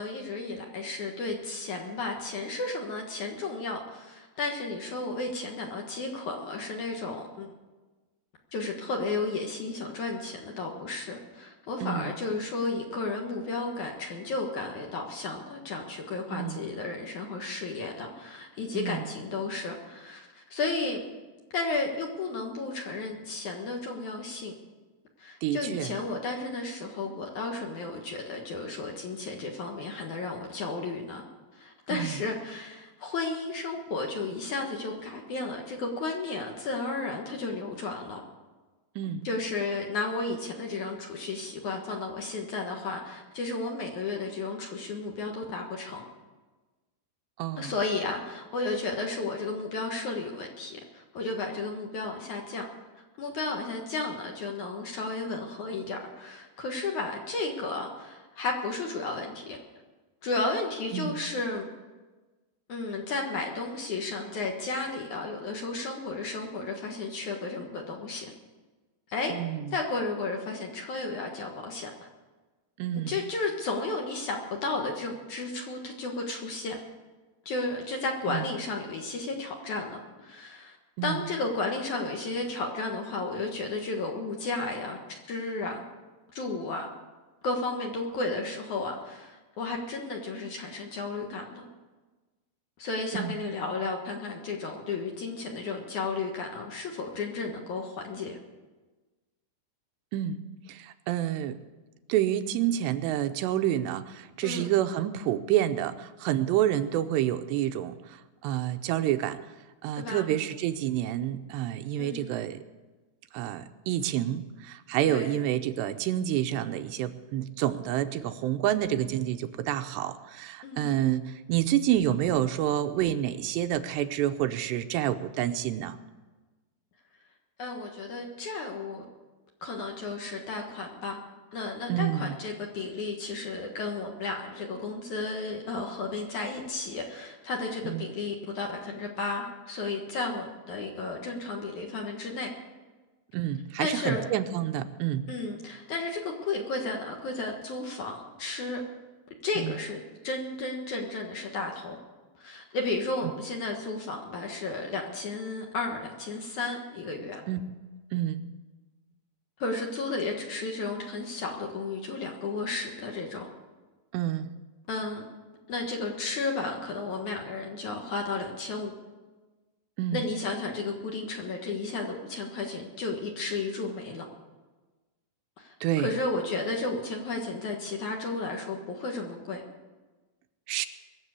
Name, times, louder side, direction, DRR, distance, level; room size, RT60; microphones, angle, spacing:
voice 1, 0.0-7.5 8.5-21.0 21.5-24.5 25.2-31.2 31.5-38.2 39.2-46.0 47.6-52.7 53.2-59.6 60.2-61.7 62.7-68.3 69.1-69.4 69.7-71.9 73.1-76.8 77.5-80.8 81.0-85.8 86.3-86.9 87.4-91.6 92.8-98.4 104.4-104.7 110.0-110.3 112.0-112.4 115.0-115.4 120.6-121.1 127.6-129.0 129.6-131.2 131.5-142.5 143.8-144.3 145.3-148.8 149.4-152.0 152.4-157.4 159.6-163.5 164.9-165.2 165.7-168.9 170.1-174.2 175.6-179.6, left 3 dB, 60° left, 1 dB, 2.4 m, -33 dB
voice 2, 11.8-12.1 16.3-16.6 18.7-19.1 25.4-25.9 31.9-32.2 39.0-39.3 47.4-47.7 60.9-61.2 69.3-69.7 72.8-73.2 78.3-78.5 81.0-81.2 93.1-93.4 100.1-100.4 100.7-101.6 102.1-108.2 108.4-109.4 109.8-112.6 113.3-126.0 131.9-132.4 137.8-138.1 143.3-145.3 149.6-149.8 157.5-157.6 158.1-158.4 164.1-164.5 170.0-170.3 175.8-176.1 180.7-180.9, right 12 dB, 90° right, 9 dB, 2.9 m, -28 dB
22.0 x 7.4 x 8.3 m, 1.2 s
omnidirectional pair, 4.9 m